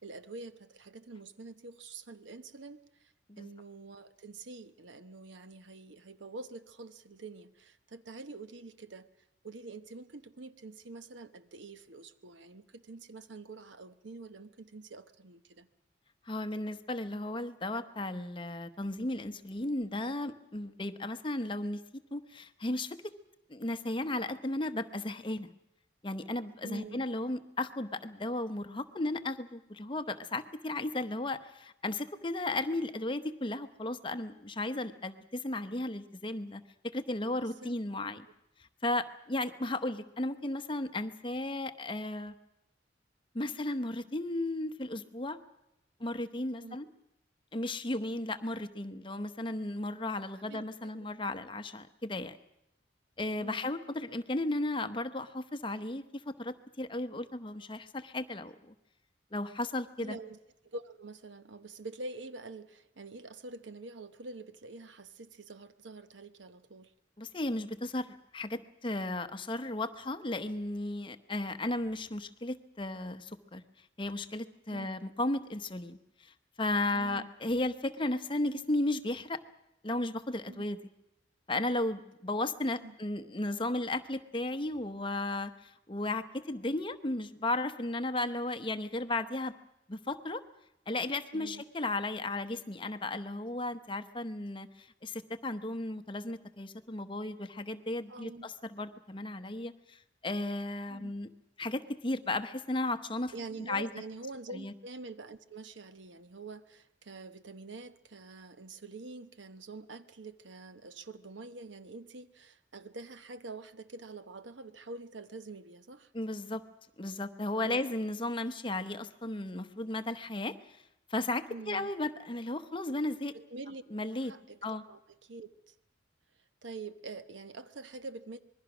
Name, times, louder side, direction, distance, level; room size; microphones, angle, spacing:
voice 1, 0.0-9.1 9.4-15.7 26.6-27.0 37.4-37.7 46.6-46.9 50.5-51.1 53.4-53.7 60.0-60.4 60.6-66.9 74.7-74.9 76.9-77.3 80.5-80.6 82.8-83.0 91.3-91.6 98.1-98.5 100.9-101.1 103.3-116.1 117.6-117.9 121.5-121.9 123.3-123.8 124.1-125.7 126.6-128.4, right 3 dB, 80° right, 1.0 m, -46 dB
voice 2, 16.3-23.0 23.5-25.5 26.0-36.6 36.9-38.3 38.8-42.3 43.3-45.4 46.0-46.9 47.5-52.4 53.2-58.7 59.3-60.2 67.2-73.6 74.0-79.4 79.8-80.8 81.5-89.5 89.9-90.4 90.9-101.3 101.6-103.3 103.7-103.9 104.5-104.7 116.1-116.6 117.0-120.5 121.1-123.3 123.9-124.3 124.6-124.8, left 2 dB, 25° left, 0.9 m, -35 dB
26.0 x 21.0 x 6.1 m
head